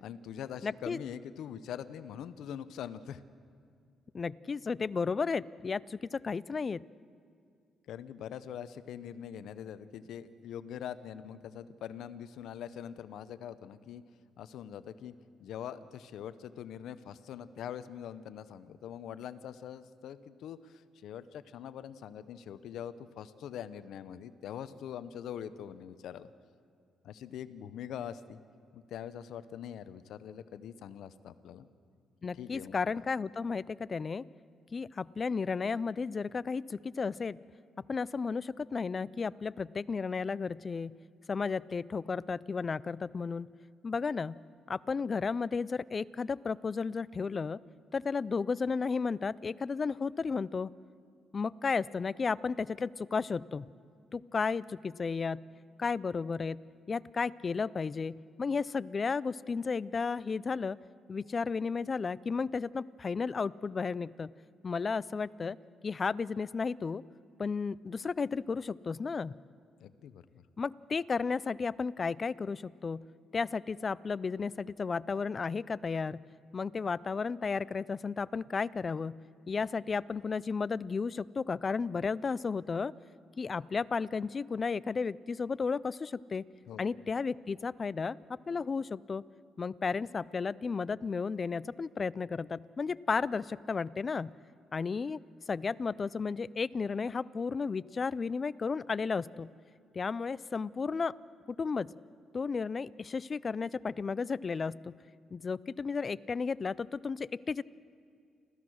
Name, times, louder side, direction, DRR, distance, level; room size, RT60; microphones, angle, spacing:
voice 1, 0.0-3.2 7.9-14.0 14.4-15.1 15.4-26.3 27.0-28.4 28.7-31.7 32.3-32.8 69.8-70.4 86.7-86.8, left 9 dB, 75° left, 13 dB, 0.8 m, -43 dB
voice 2, 0.6-1.0 4.1-6.8 32.2-34.2 34.7-37.4 37.9-40.9 41.3-43.5 43.8-44.4 44.7-47.6 47.9-50.7 51.3-53.7 54.1-55.4 55.8-56.6 56.9-60.8 61.1-64.3 64.6-65.6 65.8-67.0 67.4-69.3 70.6-73.0 73.3-76.2 76.5-79.2 79.5-82.9 83.4-86.4 86.8-89.2 89.6-94.3 94.7-95.2 95.5-99.5 99.9-101.1 101.5-101.9 102.3-104.9 105.3-107.6, left 5 dB, 35° left, 20 dB, 0.4 m, -33 dB
30.0 x 14.0 x 6.3 m, 2.3 s
cardioid pair, 90°, 0 cm